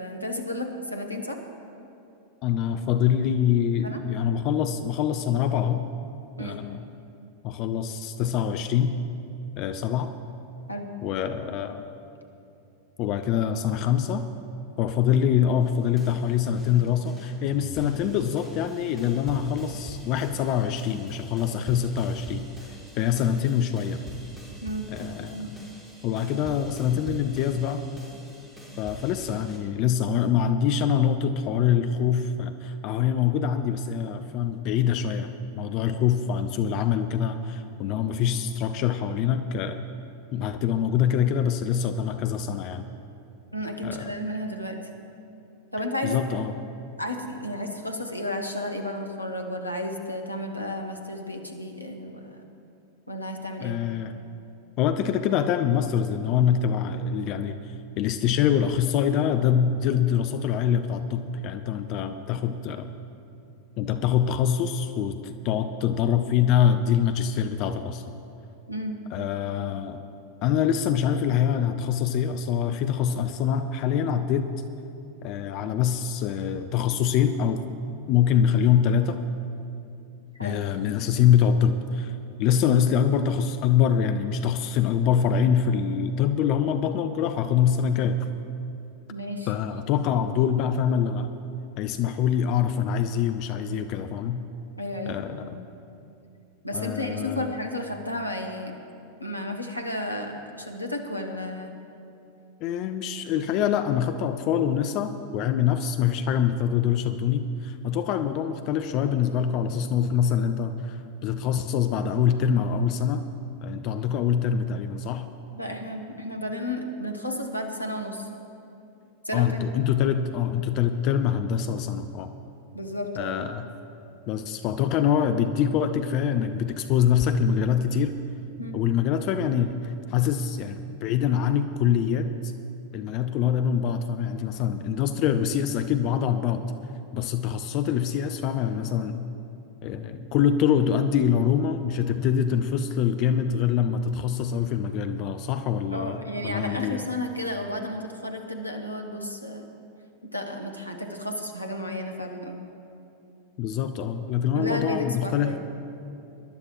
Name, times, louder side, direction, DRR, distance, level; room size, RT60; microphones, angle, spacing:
voice 1, 0.0-1.4 3.8-4.1 6.4-6.6 10.7-10.9 24.6-24.9 25.3-25.5 43.5-44.9 45.7-46.2 47.0-52.4 53.1-53.8 68.7-69.0 80.3-80.6 89.1-89.5 94.8-95.5 96.6-98.7 99.2-101.7 115.5-118.3 119.2-119.5 122.7-123.4 128.6-128.8 145.9-149.7 150.3-152.6 154.5-155.5, left 1 dB, 90° left, 3 dB, 1.0 m, -32 dB
voice 2, 2.4-5.8 6.4-6.8 7.4-8.9 9.6-10.1 11.0-11.8 13.0-14.3 14.8-22.5 22.9-24.0 24.9-25.5 26.0-27.8 28.8-39.9 40.3-42.9 43.8-44.1 46.0-46.5 53.6-54.2 54.8-62.9 63.8-68.0 69.1-70.0 70.4-74.5 75.2-77.6 78.1-79.2 80.4-88.3 89.5-91.3 91.8-94.4 95.1-95.6 96.7-97.5 102.6-113.2 113.6-115.3 119.3-122.3 123.2-123.7 124.3-128.2 128.7-132.5 132.9-136.7 137.1-139.3 139.8-146.2 146.4-147.0 153.6-155.5, left 8 dB, 40° left, 9 dB, 0.5 m, -24 dB
sound 1, 15.6-29.6, equal, 10° right, 2.9 m, -44 dB
22.0 x 11.5 x 3.1 m, 2.7 s
figure-of-eight pair, 90°, 0 cm